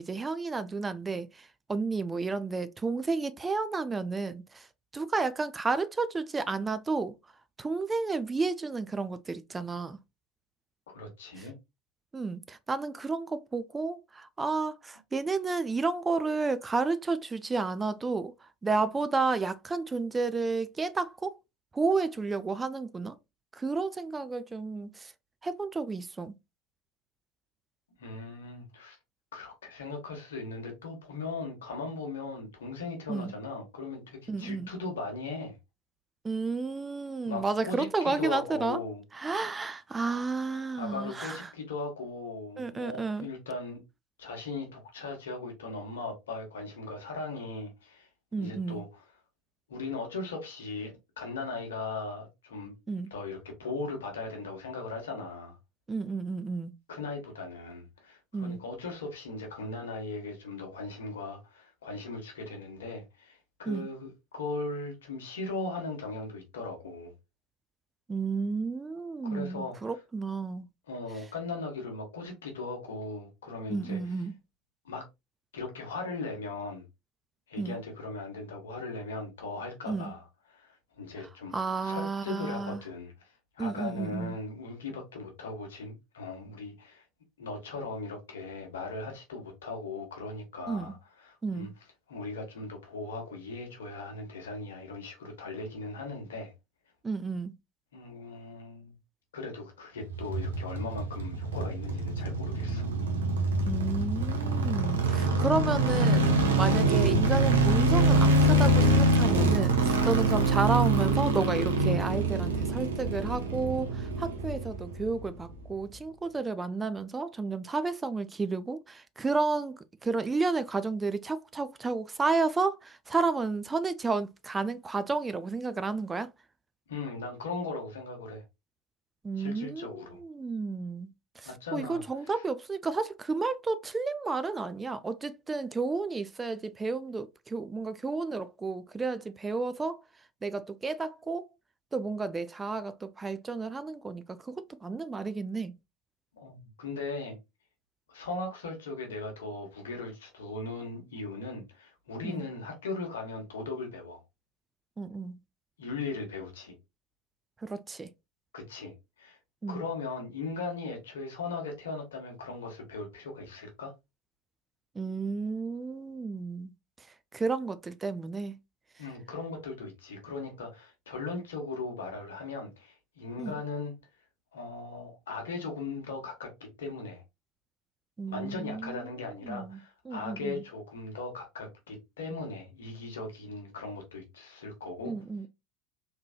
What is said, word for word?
이제 형이나 누나인데 언니 뭐 이런데 동생이 태어나면은 누가 약간 가르쳐 주지 않아도 동생을 위해 주는 그런 것들 있잖아. 그렇지. 음. 나는 그런 거 보고 '아 얘네는 이런 거를 가르쳐 주지 않아도 나보다 약한 존재를 깨닫고 보호해 주려고 하는구나.' 그런 생각을 좀 해본 적이 있어. 음. 그렇게 생각할 수도 있는데 또 보면 가만 보면 동생이 음. 태어나잖아. 그러면 되게 음음. 질투도 많이 해. 음. 막 맞아. 그렇다고 꼬집기도 하긴 하더라. 하고 아. 아가를 꼬집기도 하고 어 응응응. 일단 자신이 독차지하고 있던 엄마 아빠의 관심과 사랑이 이제 음음. 또 우리는 어쩔 수 없이 갓난아이가 좀 음. 더 이렇게 보호를 받아야 된다고 생각을 하잖아. 음음음음. 큰아이보다는. 음. 그러니까 어쩔 수 없이 이제 갓난아이에게 좀 더 관심과 관심을 주게 되는데 음. 그걸 좀 싫어하는 경향도 있더라고. 음. 그래서 그렇구나. 어, 갓난아기를 막 꼬집기도 하고 그러면 이제 음음음. 막 이렇게 화를 내면 음. 애기한테 그러면 안 된다고 화를 내면 더 할까 음. 봐 이제 좀 설득을 아. 하거든. 음음음음. 아가는 울기밖에 못하고 지, 어, 우리 너처럼 이렇게 말을 하지도 못하고 그러니까 음. 음, 음. 우리가 좀 더 보호하고 이해해줘야 하는 대상이야 이런 식으로 달래기는 하는데 음음. 음, 그래도 그게 또 이렇게 얼마만큼 효과가 있는지는 잘 모르겠어. 음. 그러면은 만약에 인간의 본성은 악하다고 생각하면은 너는 그럼 자라오면서 너가 이렇게 아이들한테 설득을 하고 학교에서도 교육을 받고 친구들을 만나면서 점점 사회성을 기르고 그런 그 그런 일련의 과정들이 차곡차곡차곡 쌓여서 사람은 선을 지어 가는 과정이라고 생각을 하는 거야? 음, 난 그런 거라고 생각을 해. 실질적으로. 음. 뭐 이건 맞잖아. 정답이 없으니까 사실 그 말도 틀린 말은 아니야. 어쨌든 교훈이 있어야지 배움도 교 뭔가 교훈을 얻고 그래야지 배워서 내가 또 깨닫고 또 뭔가 내 자아가 또 발전을 하는 거니까 그것도 맞는 말이긴 해. 어, 근데 성악설 쪽에 내가 더 무게를 두는 이유는 음. 우리는 학교를 가면 도덕을 배워. 음음. 윤리를 배우지. 그렇지. 그치? 음. 그러면 인간이 애초에 선하게 태어났다면 그런 것을 배울 필요가 있을까? 음. 그런 것들 때문에. 음, 그런 것들도 있지. 그러니까 결론적으로 말을 하면 음. 인간은 어, 악에 조금 더 가깝기 때문에 완전히 약하다는 게 아니라 음. 악에 음음음. 조금 더 가깝기 때문에 이기적인 그런 것도 있을 거고 음음.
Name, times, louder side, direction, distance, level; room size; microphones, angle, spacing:
voice 1, 0.0-4.7 4.9-7.1 7.6-10.0 12.1-21.4 21.7-23.2 23.5-25.1 25.4-26.3 33.1-33.3 34.3-34.7 36.2-38.8 39.1-41.5 42.6-43.3 48.3-48.8 52.9-53.1 55.9-56.7 58.3-58.6 63.7-63.9 68.1-70.7 73.7-74.3 77.6-77.8 79.9-80.1 81.5-82.8 83.6-84.4 90.7-90.9 91.4-91.7 97.0-97.5 103.7-106.3 106.6-119.7 120.0-126.3 129.2-140.0 140.4-141.5 141.9-145.7 152.2-152.5 155.0-155.4 157.6-158.1 159.6-159.8 165.0-166.7 167.3-168.6 173.4-173.5 178.2-178.9 179.4-179.8 180.1-180.6 185.0-185.5, right 4 dB, 20° right, 0.4 m, -32 dB
voice 2, 10.9-11.5 28.0-29.0 29.3-35.6 37.2-39.0 40.8-43.8 44.2-48.1 48.4-49.0 49.7-52.7 53.1-55.6 56.9-67.1 69.2-70.0 70.9-74.2 74.8-75.1 75.5-76.8 77.5-81.5 81.8-87.0 87.4-91.7 92.1-96.5 97.9-98.9 99.3-102.9 126.9-128.4 129.4-130.2 131.4-132.4 146.3-147.4 148.1-154.2 155.8-156.7 158.5-159.4 159.7-163.9 169.0-173.9 174.5-177.2 178.3-185.1, left 3 dB, 70° left, 1.2 m, -38 dB
sound 1, 100.0-115.2 115.5-115.6, right 2 dB, 75° right, 0.7 m, -25 dB
3.6 x 3.2 x 2.3 m
figure-of-eight pair, 70°, 0 cm